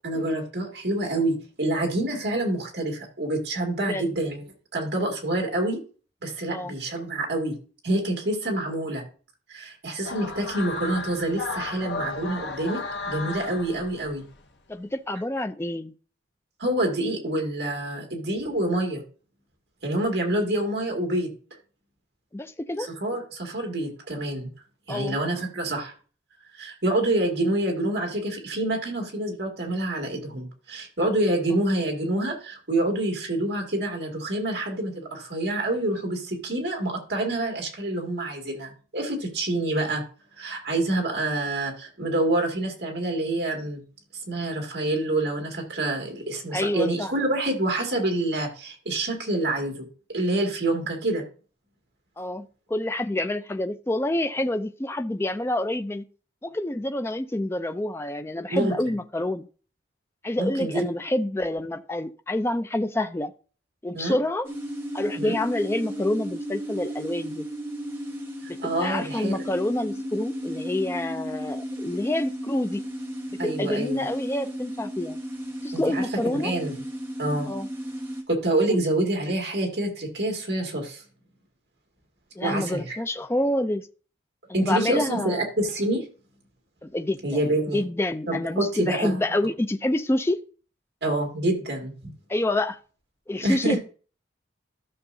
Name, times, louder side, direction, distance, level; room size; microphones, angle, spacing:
voice 1, 0.0-4.4 4.7-5.8 6.2-7.6 7.8-9.0 9.5-12.8 13.1-14.2 16.6-19.0 19.8-21.3 23.0-24.5 24.9-25.9 26.5-40.0 40.4-43.8 44.3-49.8 50.1-51.2 58.5-58.7 60.4-60.8 63.9-64.2 65.2-65.4 68.4-69.4 73.4-74.0 75.7-76.0 76.4-76.7 77.2-77.5 78.3-81.0 82.4-83.0 84.5-86.1 87.2-87.8 88.3-89.2 91.0-92.1 93.4-93.8, right 1 dB, 60° right, 2.3 m, -27 dB
voice 2, 3.8-4.1 6.5-6.7 14.7-15.9 22.3-22.9 24.9-25.2 46.5-47.1 52.2-56.1 56.4-59.5 60.2-63.3 63.8-64.5 64.9-67.5 68.5-72.9 73.4-75.2 75.6-76.5 77.5-77.7 78.7-78.8 82.4-83.9 84.5-85.4 86.8-90.4 92.3-92.8 93.3-93.8, left 1 dB, 15° left, 0.4 m, -27 dB
sound 1, 10.0-14.4, left 3 dB, 65° left, 0.9 m, -34 dB
sound 2, 64.4-78.2, equal, 10° right, 1.3 m, -34 dB
13.5 x 6.5 x 2.7 m
head